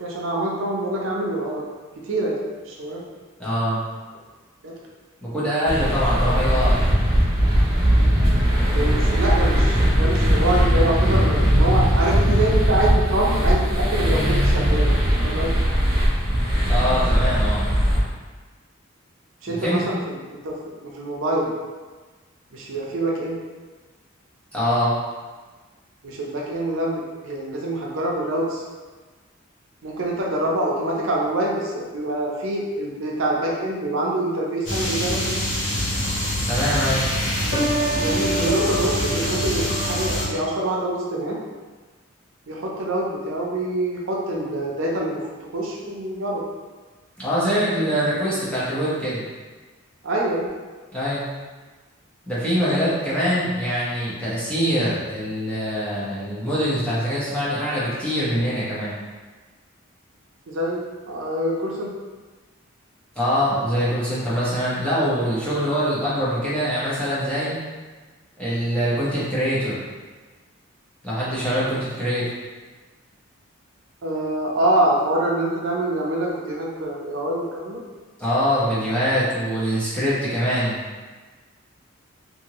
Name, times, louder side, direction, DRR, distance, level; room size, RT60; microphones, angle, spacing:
voice 1, 0.0-1.7 2.1-3.0 4.6-4.7 8.7-15.0 15.2-15.5 19.4-21.5 22.5-23.4 26.0-28.6 29.8-35.4 38.0-41.4 42.5-45.2 45.5-46.4 50.0-50.5 52.6-52.7 60.5-61.9 74.0-77.8, right 1 dB, 75° right, -3 dB, 0.5 m, -25 dB
voice 2, 3.4-3.8 5.2-6.8 16.7-17.7 19.5-19.9 24.5-24.9 36.5-37.1 47.2-49.2 50.9-51.3 52.3-58.9 63.1-67.6 68.4-69.8 71.0-72.3 78.2-80.8, equal, 5° left, -10 dB, 0.8 m, -23 dB
sound 1, 5.7-18.0, equal, 20° right, 0.5 m, -19 dB
sound 2, 34.7-40.3, equal, 60° left, 0.9 m, -24 dB
2.8 x 2.6 x 2.9 m, 1.3 s
head